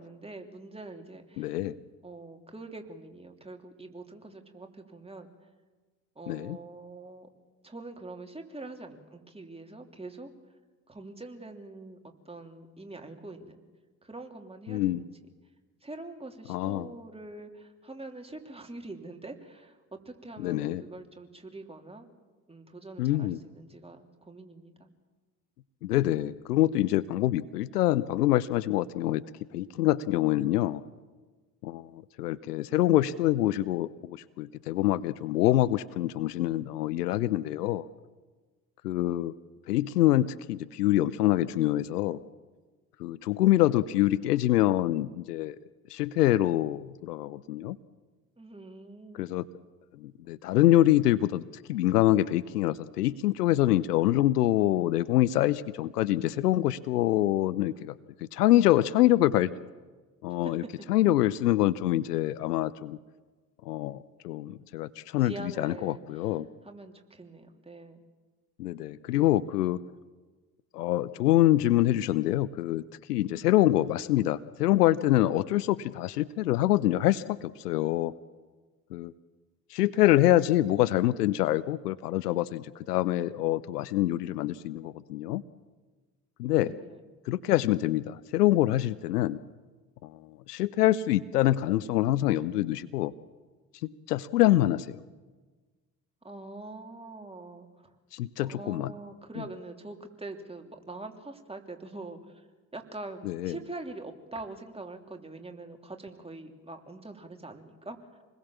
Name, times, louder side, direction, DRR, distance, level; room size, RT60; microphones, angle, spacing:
voice 1, 0.0-1.6 2.0-5.3 6.1-7.3 7.6-10.3 10.9-12.0 12.2-13.6 14.0-15.1 15.8-22.1 22.5-24.7 48.4-49.5 60.4-60.9 65.2-66.4 66.6-68.0 86.6-87.0 96.2-97.9 98.4-102.4 102.7-108.0, right 2 dB, 10° right, 3 dB, 3.1 m, -44 dB
voice 2, 1.4-1.8 6.3-6.6 14.7-15.0 16.5-16.9 20.4-20.8 23.0-23.4 25.8-29.2 29.5-30.8 31.6-37.9 38.8-39.3 39.7-42.2 43.0-45.6 45.9-47.8 49.1-49.5 50.0-51.4 51.7-57.9 58.3-59.5 60.2-60.6 60.9-63.0 63.7-66.5 68.6-69.8 70.7-72.8 73.1-78.1 78.9-79.1 79.7-85.4 86.4-86.7 87.3-89.4 90.0-90.2 90.5-93.1 93.8-94.9 98.1-98.9 103.2-103.5, left 14 dB, 70° left, 16 dB, 0.7 m, -25 dB
27.0 x 20.5 x 7.3 m, 1.3 s
figure-of-eight pair, 55°, 48 cm